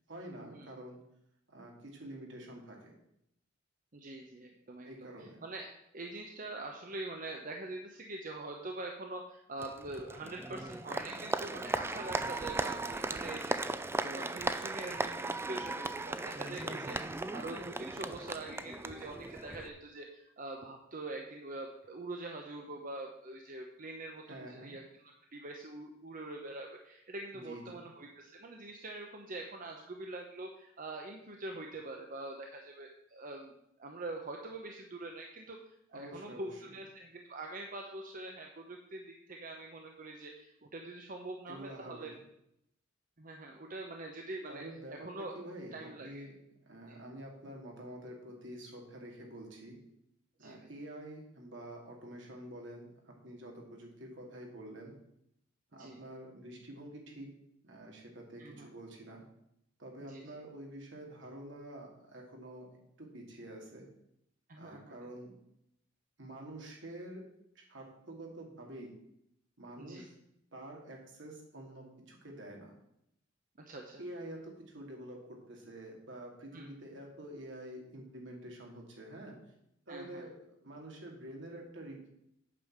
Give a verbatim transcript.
হয় না হুম। কারণ আ কিছু লিমিটেশন থাকে। জি, জি। একদম, এই একদম। কারণে। মানে এই জিনিসটা আসলেই মানে দেখা যাইতেছে কি যে হয়তোবা এখনো আ বে একশ পার্সেন্ট হয়নি। কিন্তু একটা কথা যে যখন মানে এই যে মানে দিন, দিন এরকম ইনফ্লেশন হইতেছে। দেখা যায় কি যে আরো দুই তিনশ বছর আগে কিন্তু ওই যে অনেকে দেখা যেত যে আ ভাবতো একদিন আ উড়োজাহাজে উড়বো বা ওই যে প্লেনের মতন হ্যাঁ, যে হ্যাঁ। ইয়া কোনো একটা ডিভাইসে উ উড়ে, উড়ে বেড়াবে। এটা কিন্তু জি, জি। বর্তমানে হইতেছে। মানে জিনিসটা এরকম যে এখন আজগুবি লাগলেও আ ইন ফিউচার হইতে পারে বা দেখা যাবে আম আমরা হয়তোবা বেশি দূরে নাই। কিন্তু এখনো অবশ্যই, অবশ্যই। কৌশলে আছি। কিন্তু আগামী পাঁচ বছরে হ্যাঁ, প্রযুক্তির দিক থেকে আমি মনে করি যে ওটা যদি সম্ভব না হয় এগুলা তাহলে হবে। হ্যাঁ, হ্যাঁ, ওটা মানে যদি মানে তবে ব্যাপারটা এখনো কি ভাই টাইম আপনি লাগে। আ জি, আমি আপনার মতামতের প্রতি শ্রদ্ধা রেখে বলছি। আ জি ভাই। এআই বা অটোমেশন বলেন, আপনি যত প্রযুক্তির কথাই বললেন, জি। আপনার দৃষ্টিভঙ্গি ঠিক, আ সেটাতে হুম, কিছু হুম। বলছি না। তবে জি, জি। আপনার ওই বিষয়ে ধারণা এখনো একটু পিছিয়ে আছে। আ হ্যাঁ, হ্যাঁ। কারণ মানুষের স্বার্থগতভাবেই মানুষ জি। তার অ্যাক্সেস অন্য কিছুকে দেয় না। আচ্ছা, আচ্ছা। এআই এত কিছু ডেভেলপ করতেছে বা হুম। পৃথিবীতে এত এআই ইমপ্লিমেন্টেশন হচ্ছে, হ্যাঁ? হ্যাঁ, তাহলে হ্যাঁ। মানুষের ব্রেইনের একটা রিপ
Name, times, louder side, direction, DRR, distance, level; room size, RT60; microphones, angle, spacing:
voice 1, 0.1-1.0 1.5-2.9 4.8-5.4 16.4-17.0 24.3-24.7 27.3-27.8 35.9-36.7 41.5-42.2 44.5-46.3 46.7-49.8 50.4-54.9 55.7-57.3 57.6-59.2 59.8-62.7 63.0-63.9 64.5-65.3 66.2-67.2 67.5-68.9 69.6-70.1 70.5-72.7 74.0-79.4 79.9-80.3 80.6-82.1, right 1 dB, 70° right, 0 dB, 2.7 m, -47 dB
voice 2, 3.9-5.7 5.9-13.6 14.0-17.0 17.3-33.5 33.8-42.2 43.2-44.6 44.9-45.4 45.7-46.3 46.9-47.0 50.4-50.7 55.7-56.0 58.4-58.7 60.0-60.2 64.5-65.0 69.8-70.1 73.6-74.0 76.5-76.7 79.9-80.3, right 2 dB, 45° right, 2 dB, 1.0 m, -44 dB
Applause, 9.6-19.7, right 2 dB, 10° right, 0.4 m, -37 dB
8.7 x 5.5 x 8.0 m, 0.78 s
head